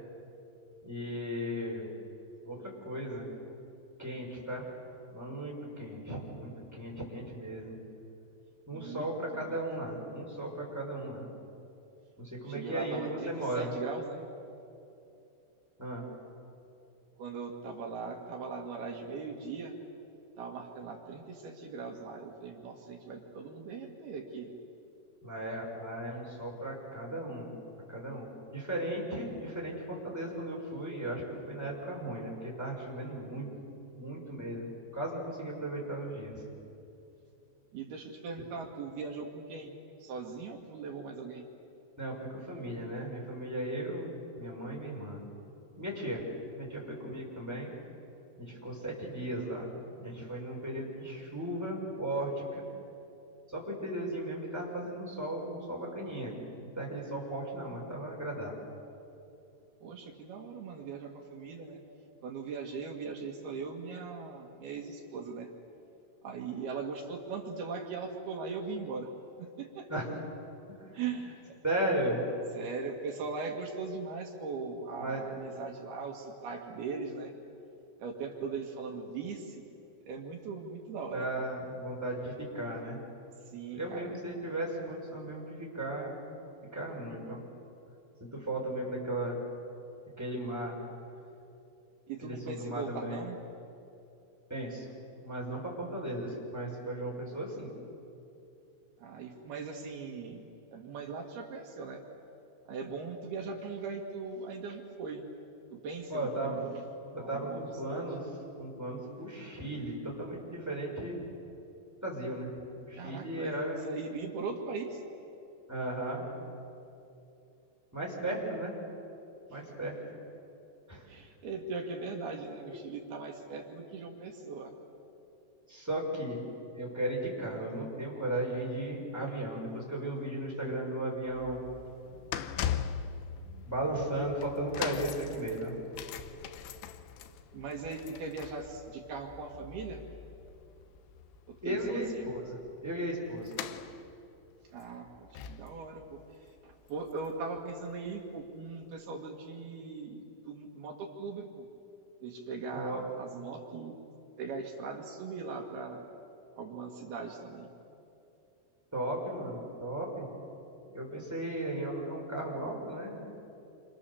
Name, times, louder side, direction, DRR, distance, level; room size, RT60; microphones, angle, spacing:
voice 1, 0.8-1.9 2.4-3.3 4.0-4.6 5.1-7.8 8.7-11.3 12.2-13.7 15.8-16.0 25.2-27.5 27.9-33.5 33.9-36.4 42.0-44.1 44.4-45.2 45.7-46.2 46.5-47.7 48.4-52.6 53.5-58.6 69.9-70.1 70.8-71.0 71.6-72.2 75.0-75.2 81.1-83.0 83.7-86.1 86.7-87.4 88.2-89.4 90.2-90.7 92.2-93.3 94.5-94.8 95.2-97.7 106.1-106.6 107.1-108.2 108.6-111.2 112.0-112.5 112.9-113.8 115.7-116.2 117.9-118.8 119.5-120.0 120.9-121.1 122.7-122.8 125.7-126.4 126.7-131.6 133.6-135.7 141.6-143.5 152.7-153.0 158.9-160.3 160.9-163.4, right 1 dB, 5° right, -3 dB, 4.8 m, -36 dB
voice 2, 8.7-9.6 12.5-14.3 17.2-19.8 20.4-24.5 37.7-39.7 40.0-41.5 59.8-61.8 62.2-65.5 66.2-69.1 69.4-69.9 70.9-71.4 72.5-77.3 78.0-79.6 80.1-81.5 83.5-84.2 92.1-93.4 99.0-102.0 102.7-105.2 105.7-106.8 107.2-107.6 107.9-108.0 113.0-113.5 113.8-115.0 121.1-124.8 137.5-140.0 141.5-142.3 144.7-146.2 146.6-151.7 152.2-153.9 154.4-156.1 156.6-157.7, right 4 dB, 60° right, 1 dB, 3.4 m, -40 dB
sound 1, 131.2-147.6 147.8-148.1 148.9-149.0, left 9 dB, 85° left, 3.5 m, -42 dB
28.0 x 27.5 x 7.1 m, 2.8 s
omnidirectional pair, 5.7 m